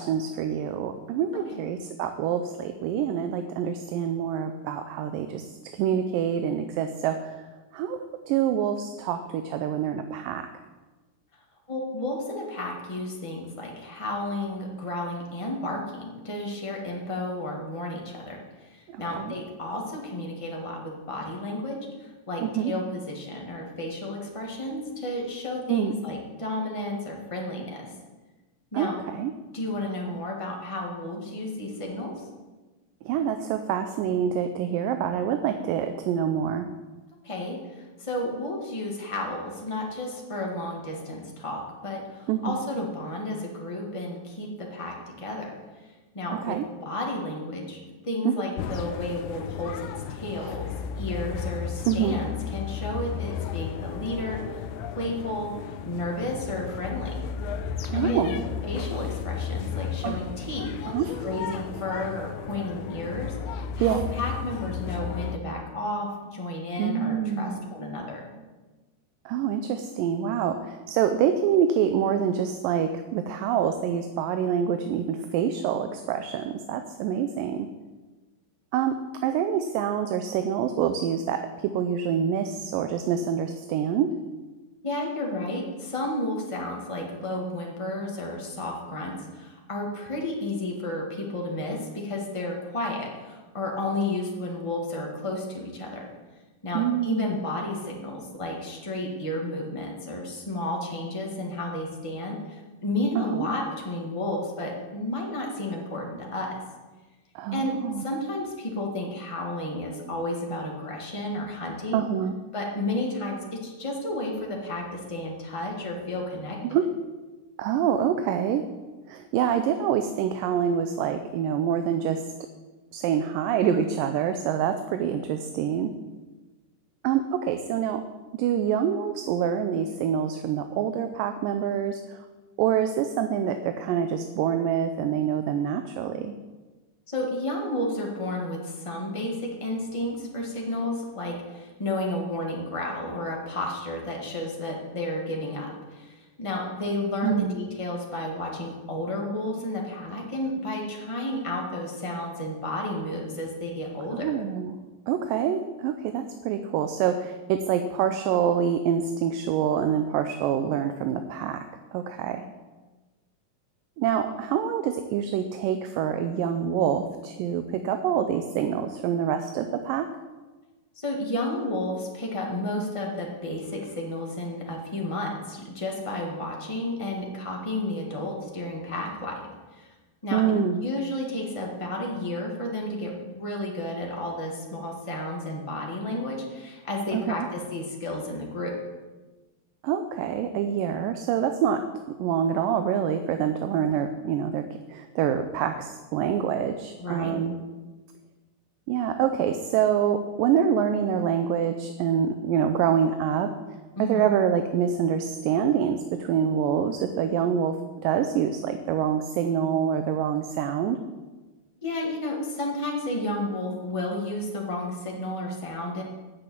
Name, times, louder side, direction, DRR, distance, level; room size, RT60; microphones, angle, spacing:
voice 1, 0.0-5.4 5.7-7.4 7.7-10.5 18.9-19.3 22.4-22.7 25.7-26.0 28.7-29.3 33.1-36.7 42.3-42.6 46.3-46.7 48.3-48.4 51.9-52.2 57.8-58.4 60.0-60.2 60.9-61.2 63.8-64.0 66.8-67.7 69.3-77.7 78.7-79.0 79.2-84.1 96.7-97.3 103.2-103.5 107.4-108.0 111.9-112.3 116.6-116.9 117.6-118.6 119.1-122.2 122.9-125.9 127.0-128.0 128.3-132.2 132.6-136.3 147.2-147.6 154.1-154.8 155.1-161.7 161.9-162.4 164.0-170.1 180.3-180.8 187.1-187.5 189.8-191.9 192.2-197.6 198.9-203.5 204.0-207.8 208.0-211.0, right 8 dB, 80° right, 8 dB, 2.2 m, -26 dB
voice 2, 11.7-27.9 28.7-29.0 29.5-32.1 37.2-45.5 46.1-47.8 48.0-50.7 51.0-54.6 55.0-55.5 55.8-57.1 57.9-58.3 58.6-60.7 61.2-68.2 77.2-77.3 84.8-96.1 96.6-106.6 107.5-112.0 112.5-116.8 137.1-154.3 171.0-179.4 179.8-179.9 180.2-188.8 197.0-197.4 203.9-204.3 211.8-216.0, left 1 dB, 35° left, -1 dB, 0.5 m, -32 dB
sound 1, 48.6-65.4, left 8 dB, 85° left, 1.8 m, -34 dB
10.0 x 6.7 x 8.7 m, 1.2 s
omnidirectional pair, 4.0 m